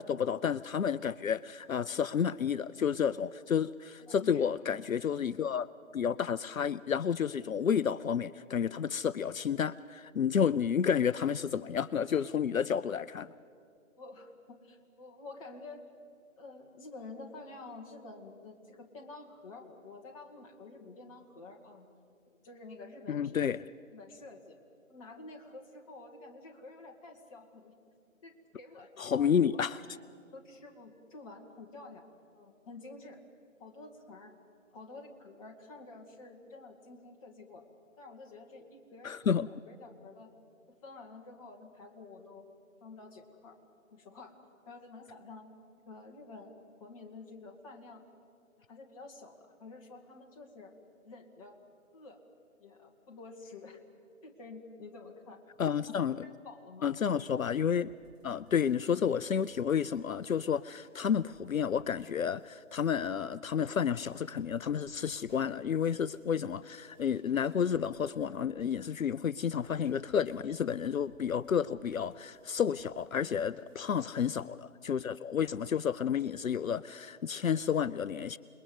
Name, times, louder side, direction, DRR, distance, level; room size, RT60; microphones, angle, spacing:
voice 1, 0.0-5.7 5.9-13.3 23.1-23.6 29.0-29.8 39.0-39.5 55.6-56.2 56.8-57.9 58.2-78.4, left 7 dB, 75° left, 17 dB, 0.6 m, -31 dB
voice 2, 4.0-4.4 14.0-15.8 16.4-21.9 22.4-23.4 23.9-24.6 24.9-27.8 28.2-29.7 30.3-32.1 32.3-33.2 33.6-34.4 34.7-37.7 38.0-39.2 39.5-40.3 40.7-42.5 42.8-43.6 43.9-44.4 44.7-45.5 45.9-48.0 48.7-50.7 51.0-51.6 51.9-52.2 52.6-53.8 54.2-55.4 55.8-55.9 56.2-57.0 73.6-73.8, left 3 dB, 25° left, 2 dB, 2.1 m, -50 dB
sound 1, 57.8-69.1 69.4-74.4, right 2 dB, 50° right, 6.1 m, -64 dB
28.0 x 21.0 x 8.0 m, 2.4 s
figure-of-eight pair, 145°, 41 cm